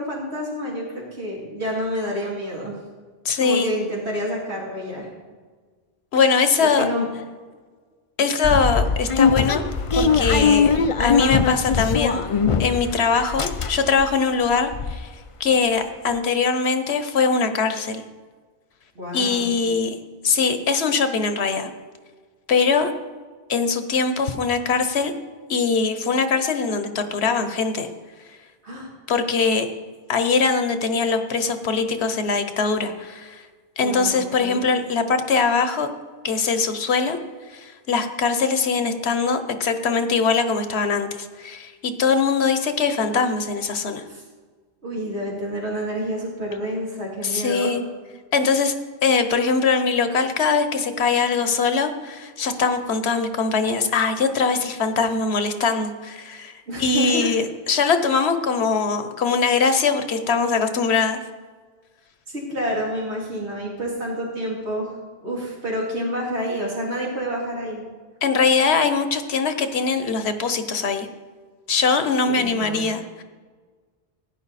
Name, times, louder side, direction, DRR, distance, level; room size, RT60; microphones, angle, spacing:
voice 1, 0.0-2.8 3.4-5.1 6.6-7.1 18.9-19.5 28.6-28.9 33.8-34.6 44.1-44.2 44.8-47.7 56.7-57.3 62.3-64.9 65.2-67.8 72.2-72.9, equal, 75° right, -4 dB, 3.1 m, -28 dB
voice 2, 3.2-3.7 6.1-6.9 8.2-9.6 10.0-10.7 11.0-12.2 12.6-15.1 15.4-18.0 19.1-20.0 20.2-21.7 22.5-22.9 23.5-25.1 25.5-27.9 29.1-29.7 30.1-33.4 33.8-35.9 36.2-37.2 37.5-44.0 47.2-47.8 48.3-48.7 49.0-61.2 68.2-71.1 71.7-73.2, left 5 dB, 70° left, 8 dB, 1.2 m, -22 dB
sound 1, 8.4-12.9 13.2-14.0 14.4-14.5 14.7-14.9, left 5 dB, 40° left, 0.5 m, -20 dB
16.0 x 9.8 x 4.1 m, 1.5 s
omnidirectional pair, 1.1 m